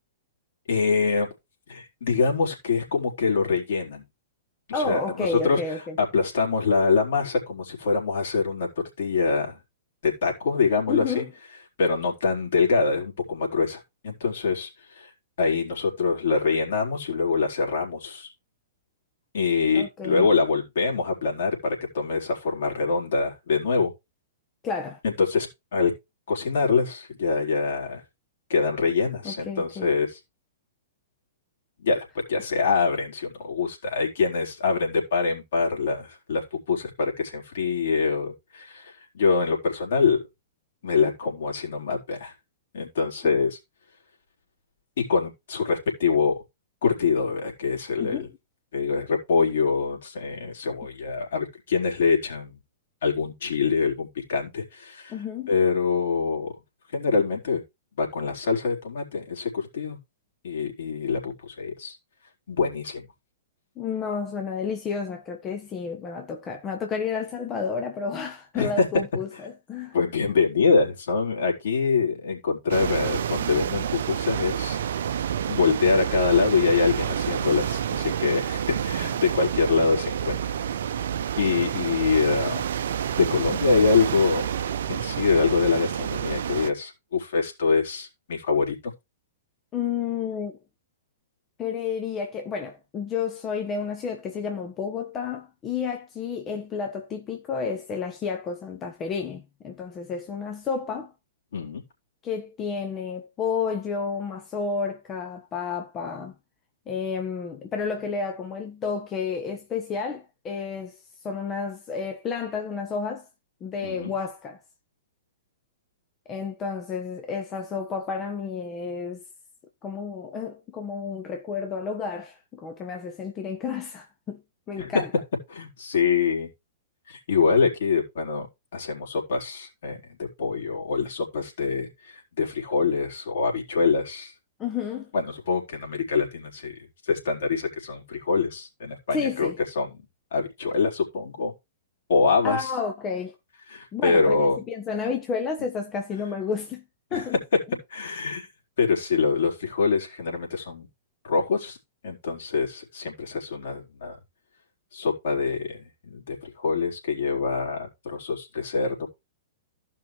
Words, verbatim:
Eh, digamos que es como que lo rellenan. O Oh, sea, ok, ok, nosotros ok. aplastamos la, la masa como si fuéramos a hacer una tortilla de taco, digámoslo así, Ujú. pero no tan delgada, es un poco más gruesa. Entonces, ahí nosotros la rellenamos y luego la cerramos y Ok, luego la volvemos a aplanar para que tome esa forma redonda de nuevo. claro. Entonces, al cocinarlas, ya, ya quedan rellenas. Ok, ok. Entonces, ya después ya se abren si uno gusta. Hay quienes abren de par en par las, las pupusas para que se enfríe. o- Yo, en lo personal, me la como así nomás, vea. Entonces, y con su respectivo curtido, vea, que es el, Ujú. el- el repollo, ce- cebolla. A ver, quienes le echan algún chile, algún picante. Ujú. Pero generalmente va con la salsa de tomate, ese curtido, y, y la pupusa y es buenísimo. No, suena deliciosa. Creo que sí, me va a tocar. Me va a tocar ir a El Salvador a probar las pupusas. Pues bienvenida. Son aquí encontrar eh, donde venden pupusas es voltear a cada lado y hay alguien haciéndolas. Así que de cualquier lado se encuentra. Y, y, ah, de Colombia hay algo en sí, algo de la gastronomía que digas, uff, esto es mi favorito. Mm, creería que, bueno, yo soy de una ciudad que se llama Bogotá y aquí el plato típico es el ajiaco santafereño. Entonces es una sopa Ujú. que tiene pollo, mazorca, papa, em, pero lo que le da como el toque especial es, son unas eh, plantas, unas hojas de Ujú. huascas. Entonces esa sopa para mí es como, eh, como un recuerdo al hogar, como que me hace sentir en casa. Me encanta. Sí, igual aquí, bueno, hacemos sopas eh, de pollo o las sopas de, de frijoles o habichuelas. Ujú. Bueno, supongo que en América Latina sí se estandariza que son frijoles. En España Sí, creo que sí. son habichuelas, supongo, o Ah, habas, ok. Bueno, porque si pero, pienso en habichuelas, esas casi no me gustan. pero sí, lo- los frijoles generalmente son rojos, entonces siempre se hace una, una sopa de, de frijoles que lleva trozos de cerdo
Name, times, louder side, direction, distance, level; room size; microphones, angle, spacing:
voice 1, 0.7-1.3 1.7-4.0 4.7-8.7 9.0-9.6 10.0-11.2 11.8-15.1 15.4-18.3 19.3-23.9 25.0-25.9 26.3-28.0 28.5-30.2 31.8-40.2 40.8-42.3 42.7-43.6 45.0-46.4 46.8-48.2 48.7-52.5 53.0-55.2 55.5-56.5 56.9-57.6 58.0-60.0 60.4-62.0 62.5-63.1 68.5-68.9 69.9-74.8 75.5-80.5 81.4-82.7 83.1-84.5 84.9-88.8 101.5-101.8 113.8-114.1 124.8-124.9 125.5-126.5 127.1-128.5 128.7-134.3 135.1-136.8 137.1-139.5 139.8-140.0 140.3-141.5 142.1-142.7 143.7-144.6 147.1-147.2 147.9-148.5 148.8-150.9 151.2-151.8 152.0-154.2 154.9-159.1, left 5 dB, 60° left, 4.3 m, -24 dB
voice 2, 4.7-6.0 10.9-11.3 19.7-20.3 24.6-25.0 29.2-29.9 48.0-48.3 55.1-55.5 63.8-70.0 89.7-90.6 91.6-101.1 102.2-106.3 106.9-111.0 111.2-113.3 113.6-114.6 116.3-119.2 119.8-124.4 124.7-125.1 134.6-135.1 139.1-139.6 142.4-143.3 143.9-146.8 147.1-147.3, left 5 dB, 25° left, 1.3 m, -31 dB
sound 1, 72.7-86.7, right 9 dB, 60° right, 0.7 m, -29 dB
15.5 x 5.7 x 3.2 m
figure-of-eight pair, 105°, 0 cm